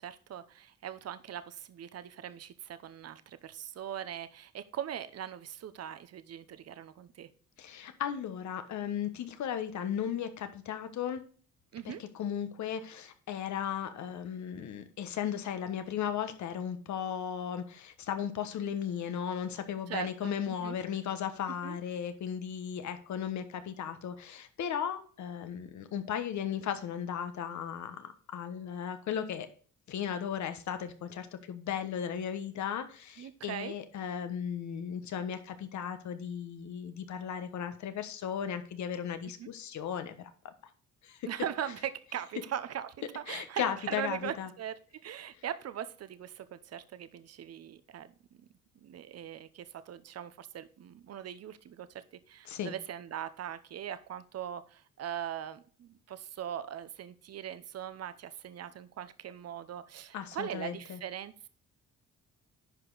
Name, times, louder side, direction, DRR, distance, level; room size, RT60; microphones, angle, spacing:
voice 1, 0.0-7.3 11.7-12.0 19.9-20.7 21.6-21.8 33.2-33.8 39.4-39.5 41.3-44.8 45.0-48.1 48.8-61.5, right 10 dB, 55° right, 13 dB, 0.9 m, -40 dB
voice 2, 7.6-11.2 11.8-29.5 29.9-40.7 41.0-41.3 43.3-44.5 52.4-52.7 60.1-61.0, left 8 dB, 70° left, 9 dB, 1.3 m, -36 dB
10.5 x 5.1 x 4.0 m, 0.43 s
cardioid pair, 90°, 30 cm